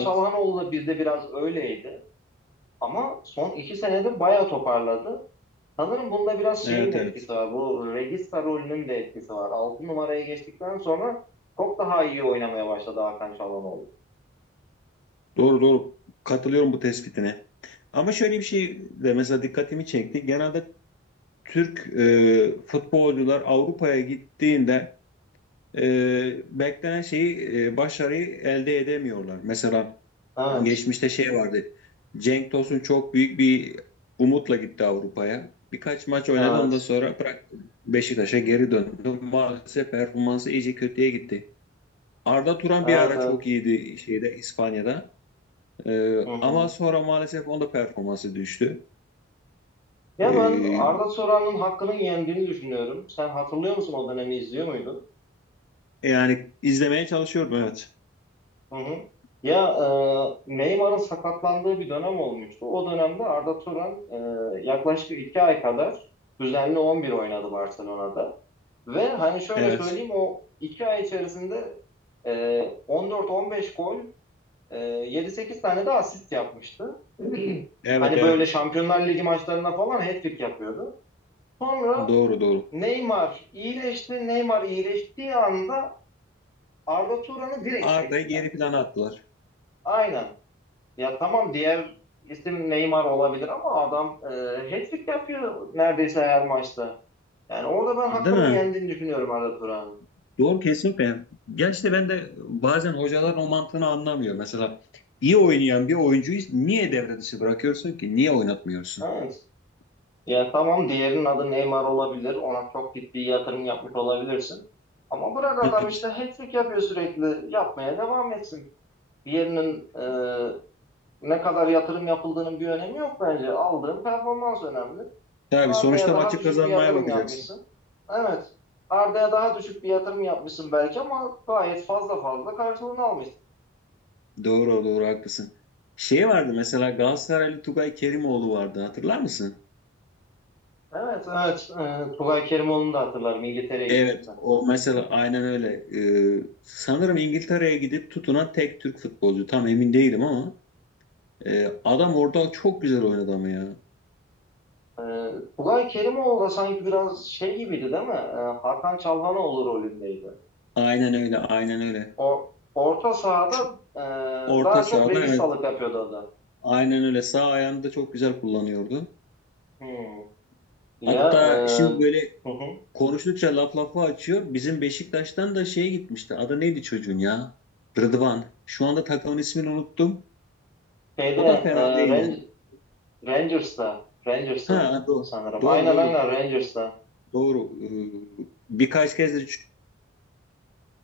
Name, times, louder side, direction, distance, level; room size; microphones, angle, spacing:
voice 1, 0.0-2.0 2.8-5.2 5.8-9.0 9.3-11.2 11.6-13.8 30.4-30.8 36.4-36.7 42.8-43.3 46.3-46.7 50.2-55.0 58.7-59.0 59.4-65.9 66.4-68.3 68.9-70.3 70.7-71.7 72.2-74.1 74.7-77.6 78.0-80.9 81.6-82.1 82.7-85.9 86.9-87.8 88.2-88.4 89.8-90.3 91.0-91.9 92.3-96.9 97.5-99.9 106.9-107.0 109.0-109.3 110.3-112.8 113.1-114.6 115.1-118.6 119.3-120.5 121.2-125.0 125.6-127.6 128.1-128.4 128.9-133.3 140.9-144.0 145.0-145.1 155.0-160.3 162.2-162.4 162.7-166.2 169.8-170.3 171.0-172.0 172.4-172.8 181.2-182.4 183.2-184.0 184.2-184.8 185.3-186.9, left 1 dB, 20° left, 2.7 m, -25 dB
voice 2, 6.6-7.1 15.4-15.9 16.3-20.7 21.5-24.9 25.7-29.9 30.5-31.7 32.1-33.8 34.2-35.5 35.8-41.4 42.3-45.1 45.8-48.8 50.3-51.0 56.0-57.9 69.6-69.9 77.8-78.4 82.0-82.6 87.8-89.2 98.2-98.6 100.4-104.8 105.2-109.0 115.6-115.9 125.5-127.4 134.4-135.5 136.0-139.6 143.9-150.5 151.4-153.8 160.8-162.1 163.5-163.6 164.5-165.4 166.6-169.1 171.1-172.3 172.9-177.5 178.0-180.2 181.4-182.3 184.7-185.3 185.6-186.1 187.3-189.6, left 4 dB, 75° left, 0.5 m, -23 dB
13.0 x 7.4 x 2.3 m
head